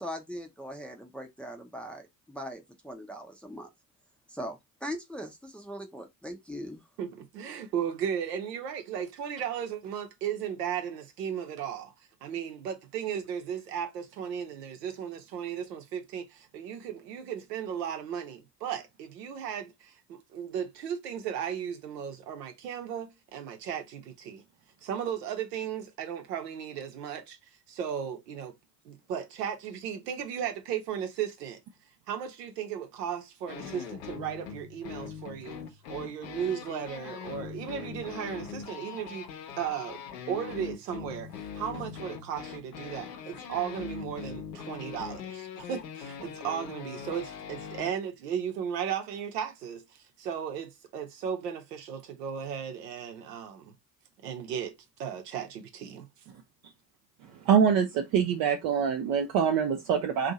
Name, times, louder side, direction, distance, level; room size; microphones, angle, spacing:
voice 1, 0.0-3.7 4.3-6.8, equal, ahead, 0.6 m, -40 dB
voice 2, 7.0-11.9 12.2-24.4 24.8-27.4 27.7-28.5 28.8-31.6 32.1-35.6 35.9-39.3 39.6-40.0 40.3-49.8 50.2-53.7 54.2-56.1, right 8 dB, 75° right, 0.9 m, -35 dB
sound 1, 33.5-47.9, left 7 dB, 75° left, 0.8 m, -41 dB
voice 3, 57.4-60.3, right 7 dB, 45° right, 0.6 m, -24 dB
2.6 x 2.5 x 4.0 m
figure-of-eight pair, 60°, 49 cm